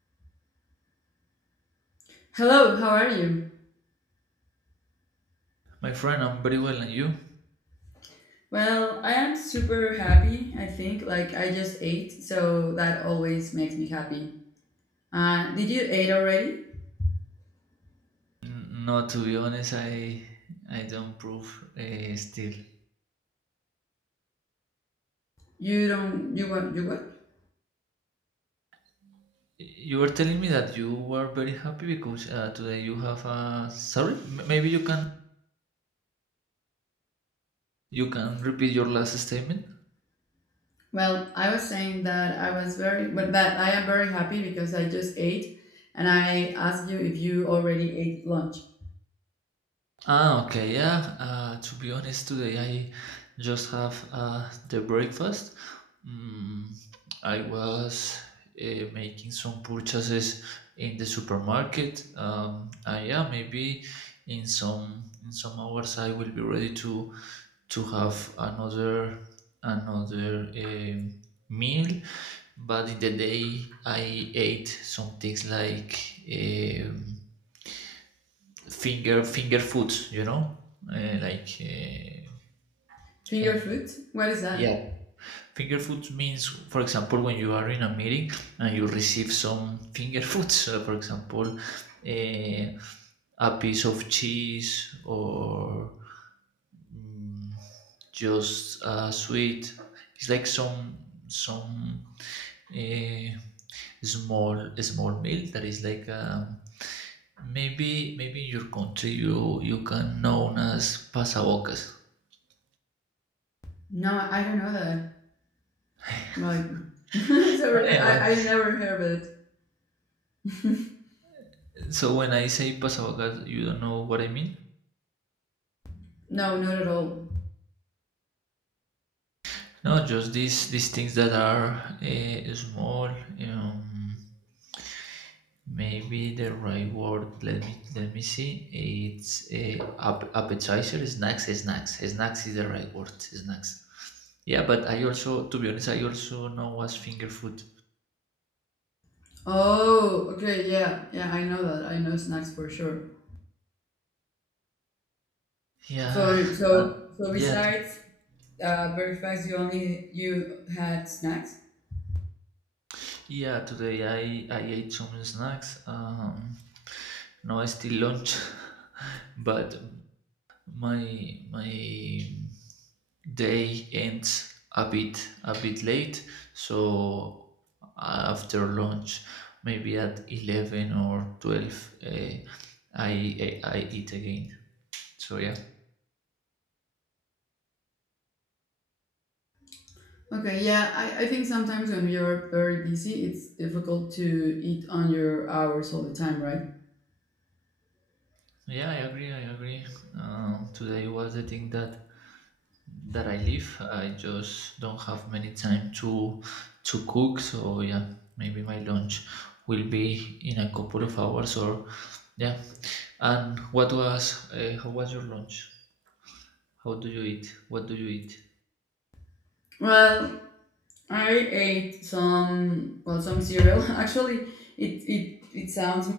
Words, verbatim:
Hello, how are you? My friend, I'm very well, and you? Well, I am super happy, I think. Like, I just ate, so that always makes me happy. Uh, did you eat already? N- No, to be honest, I I don't prove uh, still. You don't, you what, you what? You were telling me that you were very happy because uh, today you have a. Sorry, M- maybe you can you can repeat your last statement. Well, I was saying that I was very, but that I am very happy because I just ate and I asked you if you already ate lunch. Ah, okay, yeah. Uh, to be honest, today I just have uh, the breakfast. Mm, I was uh, making some purchases in the supermarket. Um, and yeah, maybe in some in some hours I will be ready to to have another another um, meal. But in the day, I ate some things like. Um, finger finger foods you know uh, like uh, Finger and food? What is yeah, that? finger foods means, for example, when you are in a meeting and you receive some finger foods, uh, for example, uh, a piece of cheese or mm, just a sweet. It's like some some uh, small small meal that is like um, maybe maybe in your country you you can known as pasabocas. No, I don't know that. Like, so Yeah, I, I never heard of it. so when I say pasabocas, you don't know what I mean. No, not at all. No, just these these things that are uh, small. Um, maybe the right word. Let me let me see. It's a app- appetizer, snacks, snacks, snacks is the right word. Snacks. Yeah, but I also, to be honest, I also know what's finger food. Oh, okay, yeah, yeah, I know that. I know snacks for sure. Yeah, So, uh, so, so yeah. besides uh, breakfast, you only you had snacks. Yeah, today I, I ate some snacks. Um, no, I still lunch, but my my day ends a bit a bit late. So after lunch, maybe at eleven or twelve, uh, I, I I eat again. So yeah. Okay, yeah, I, I think sometimes when you're very busy, it's difficult to eat on your hours all the time, right? Yeah, I agree. I agree. Uh, today was the thing that that I live. I just don't have many time to to cook. So yeah, maybe my lunch will be in a couple of hours or yeah. And what was uh, how was your lunch? How do you eat? What do you eat? Well, I ate some well some cereal. Actually, it it it sounds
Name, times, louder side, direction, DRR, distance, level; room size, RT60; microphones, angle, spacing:
voice 1, 2.3-3.4 8.5-14.3 15.1-16.6 25.6-27.0 40.9-45.5 45.9-48.6 83.3-83.8 84.1-84.6 113.9-115.1 116.4-116.9 117.1-119.2 120.4-120.9 126.3-127.3 149.5-153.1 156.1-156.9 157.2-157.8 158.6-161.4 190.3-196.7 219.8-220.4 221.1-226.1, left 2 dB, 15° left, 1 dB, 0.3 m, -25 dB
voice 2, 5.8-7.2 18.4-20.4 20.6-22.6 29.6-35.0 37.9-39.6 50.0-56.9 57.2-67.4 67.7-69.2 69.6-71.1 71.5-77.2 77.6-78.0 78.6-80.5 80.8-82.4 83.4-83.6 84.5-84.8 85.2-93.0 93.4-96.3 96.9-97.8 98.1-103.4 103.7-112.0 116.0-116.7 117.1-118.5 121.3-121.4 121.8-124.5 129.4-134.2 134.7-135.3 135.7-144.1 144.5-147.5 155.8-156.9 157.3-157.6 162.9-166.6 166.9-170.0 170.7-172.5 173.2-177.3 178.0-184.6 184.9-185.6 198.7-201.9 202.2-202.4 202.9-215.7 216.2-216.4 216.8-218.4, right 5 dB, 80° right, 9 dB, 0.3 m, -30 dB
3.0 x 2.1 x 2.5 m, 0.68 s
head